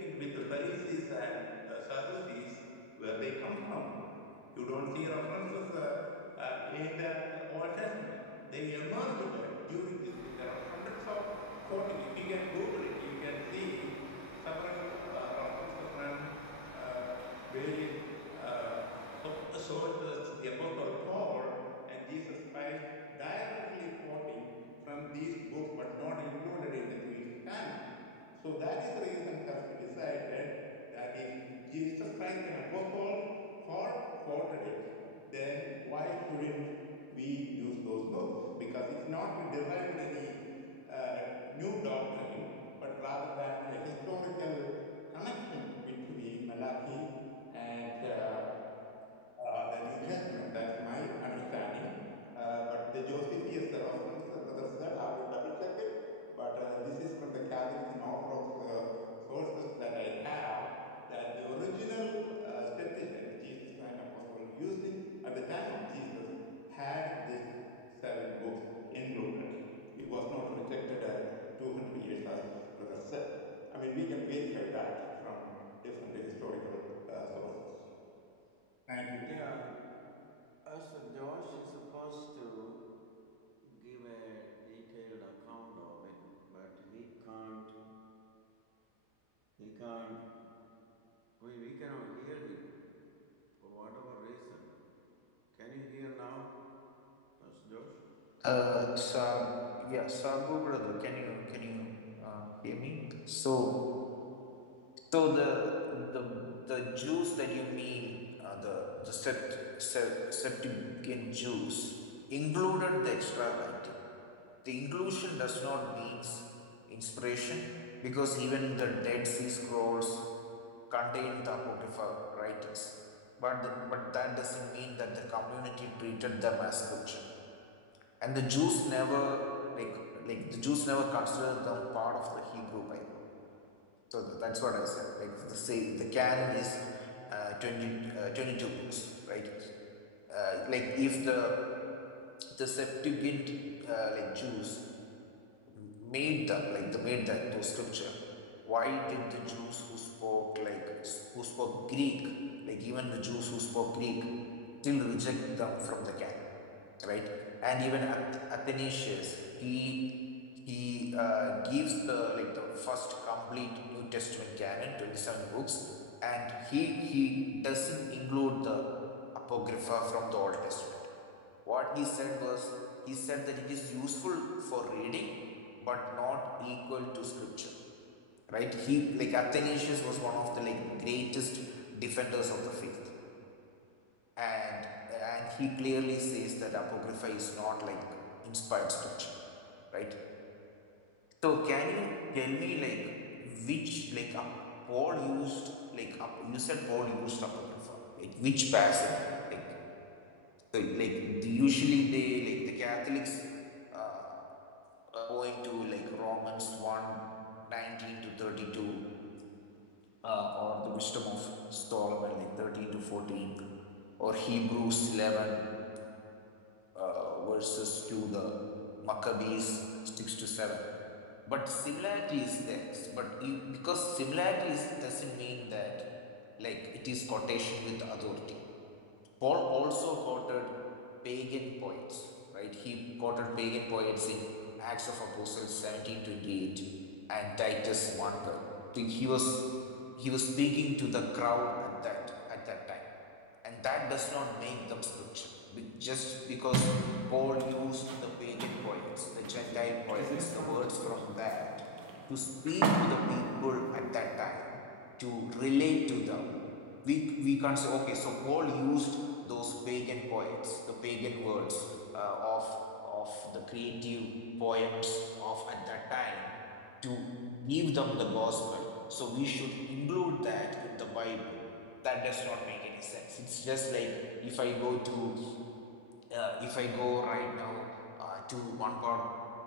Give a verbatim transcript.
With the Pharisees and uh, Sadducees, where they come from, you don't see references uh, uh, in the Old Testament. They emerged uh, during this. There are hundreds of quoting. If you can Google it, you can see several uh, references and uh, various uh, sources. The Apostle Paul and Jesus Christ directly quoting from these books, but not included in the Jewish canon. So that is the reason that we decided that if Jesus Christ and Apostle Paul quoted it, then why shouldn't we use those books? Because it's not to derive any uh, new doctrine, but rather than a historical connection between Malachi and uh, uh, the New Testament. That's my understanding. Uh, but the Josephus reference, Brother said, I will double check it. But uh, this is from the Catholic and Orthodox uh, sources that I have, that the original uh, Septuagint Jesus and Apostle using at the time of Jesus had these seven books included. It was not rejected at two hundred years as Brother said. I mean, we can verify that from different historical uh, sources. Thank you. Yeah, as Josh is supposed to give a detailed account of it, but he can't, he can't, we, we cannot hear him for whatever reason. Can you hear now, Pastor Josh? Uh, so, yeah, Sabu brother, can you, can you uh, hear me? So, so the, the, the Jews that you mean, uh, the, the sept, sept, Septuagint Jews, included the extra writing. The inclusion does not mean inspiration, because even the Dead Sea Scrolls contain the apocryphal writings. But, the, but that doesn't mean that the community treated them as scripture. And the Jews never, like, like the Jews never considered them part of the Hebrew Bible. So that's what I said. Like the say, the canon is uh, twenty, uh, twenty-two books, right? Uh, like if the the Septuagint uh, like Jews made them, like they made that to scripture, why did the Jews who spoke like who spoke Greek, like even the Jews who spoke Greek, still reject them from the canon, right? And even Athanasius, he he uh, gives the like the first complete New Testament canon, twenty-seven books, and he he doesn't include the Apocrypha from the Old Testament. What he said was, he said that it is useful for reading, but not equal to scripture, right? He, like Athanasius was one of the like greatest defenders of the faith, and and he clearly says that Apocrypha is not like inspired scripture, right? So can you tell me like which like uh, Paul used like uh, you said Paul used Apocrypha, like which passage, like. So, like usually they like the Catholics uh, are going to like Romans one nineteen to thirty-two, uh, or the Wisdom of Solomon like thirteen to fourteen, or Hebrews eleven uh, verses to the Maccabees six to seven. But similarity is there. But you, because similarity is, doesn't mean that like it is quotation with authority. Paul also quoted pagan poets, right? He quoted pagan poets in Acts of Apostles seventeen twenty-eight and Titus one twelve. He was he was speaking to the crowd at that at that time, and that does not make them scripture. Just because Paul used the pagan poets, the Gentile poets, the words from that to speak to the people at that time, to relate to them. We, we can't say, okay, so Paul used those pagan poets, the pagan words uh, of, of the creative poems of at that time to give them the gospel. So we should include that in the Bible. That does not make any sense. It's just like if I go to, uh, if I go right now uh, to one part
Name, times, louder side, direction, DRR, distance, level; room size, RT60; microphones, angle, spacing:
voice 1, 0.0-2.6 3.0-3.9 4.6-11.3 11.6-13.9 14.4-16.3 16.7-17.9 18.3-21.6 21.8-24.5 24.8-27.8 28.4-30.5 30.9-33.3 33.6-34.8 35.3-36.7 37.1-40.4 40.8-42.5 42.8-44.7 45.1-47.1 47.5-48.5 49.4-51.9 52.4-55.9 56.3-58.9 59.3-60.7 61.1-66.3 66.7-67.4 68.0-69.6 70.0-71.3 71.6-72.5 72.7-73.3 73.7-75.5 75.8-77.6 78.9-79.3, left 2 dB, 45° left, -4 dB, 1.1 m, -39 dB
Truck, 10.1-19.4, equal, 55° right, 1.8 m, -49 dB
voice 2, 79.2-79.8 80.7-82.8 83.6-86.2 86.5-87.9 89.6-90.2 91.4-92.7 93.6-94.6 95.6-96.5 97.4-98.0, right 3 dB, 90° right, 1 dB, 1.3 m, -48 dB
voice 3, 98.4-99.5 99.8-101.9 102.2-103.7 105.1-109.4 109.8-111.9 112.3-113.9 114.7-116.4 116.9-117.7 118.0-120.2 120.9-122.9 123.4-127.2 128.2-129.4 129.8-129.9 130.1-133.0 134.1-139.7 140.3-141.5 142.6-144.8 145.7-148.2 148.6-152.3 152.7-154.2 154.8-156.4 157.0-157.2 157.6-158.2 158.5-160.0 160.7-165.9 166.2-168.8 169.5-170.9 171.7-172.7 173.1-175.3 175.8-177.7 178.5-183.0 184.4-184.8 185.1-188.0 188.4-189.3 189.9-190.1 191.4-193.0 193.4-194.5 194.9-199.2 199.5-199.6 200.7-203.4 203.9-204.5 205.1-207.2 207.6-209.0 210.2-213.6 214.2-215.6 216.9-218.5 219.0-219.8 220.2-220.8 221.5-225.9 226.6-226.8 227.0-228.6 229.4-230.7 231.2-234.5 234.8-236.8 237.3-238.6 238.9-239.6 240.2-242.2 242.5-243.0 243.6-251.7 252.3-254.8 255.2-256.6 257.0-259.2 259.4-262.8 263.0-264.3 264.6-266.5 267.0-271.7 272.0-274.1 274.4-275.6 276.3-277.9 278.2-279.2, left 4 dB, 80° left, 3 dB, 0.6 m, -35 dB
window closing, 246.7-254.5, right 3 dB, 70° right, 1.0 m, -36 dB
9.5 x 5.6 x 2.6 m, 2.9 s
omnidirectional pair, 1.7 m